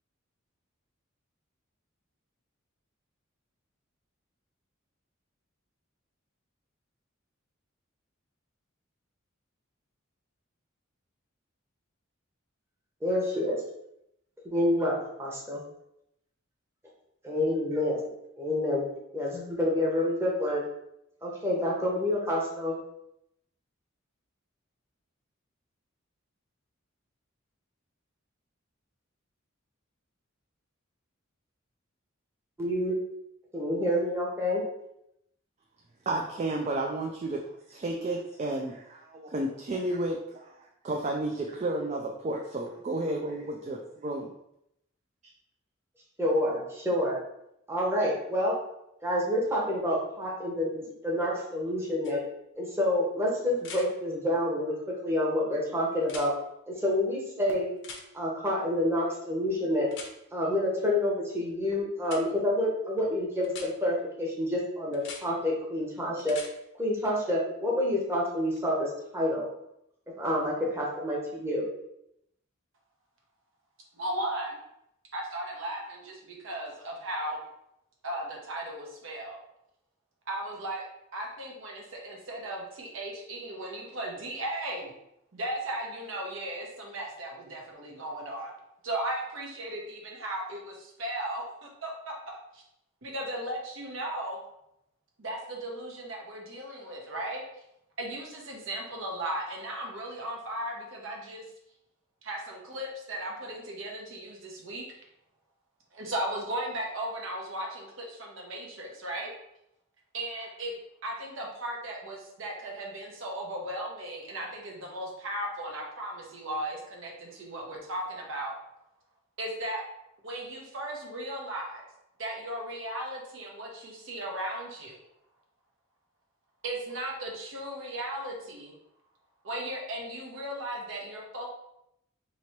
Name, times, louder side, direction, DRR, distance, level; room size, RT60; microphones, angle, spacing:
voice 1, 13.0-13.6 14.4-14.9 15.2-15.6 17.2-18.0 18.4-18.8 19.1-20.6 21.2-22.7 32.6-32.9 33.5-34.6 46.2-47.2 47.7-48.5 49.0-52.2 52.6-54.7 55.0-56.3 56.7-57.7 58.1-59.9 60.3-66.4 66.8-69.5 70.2-71.7, left 1 dB, 10° right, -4 dB, 0.9 m, -28 dB
voice 2, 36.1-37.4 37.7-44.3, right 2 dB, 35° right, 1 dB, 0.3 m, -32 dB
sound 1, 52.0-52.1 53.6-53.9 56.0-56.3 57.8-58.0 59.9-60.1 62.0-62.2 63.4-63.7 64.9-65.2 66.2-66.5 68.6-68.7, left 4 dB, 60° left, 0.6 m, -42 dB
voice 3, 73.9-74.6 75.1-77.4 78.0-79.4 80.3-80.9 81.1-84.9 85.3-88.5 88.8-92.6 93.0-94.4 95.2-97.4 98.0-101.4 102.2-104.9 105.9-109.3 110.1-110.7 111.0-118.6 119.4-119.8 120.2-121.8 122.2-125.0 126.6-128.7 129.4-131.5, right 1 dB, 70° right, -1 dB, 0.9 m, -36 dB
3.0 x 2.9 x 4.4 m, 0.80 s
head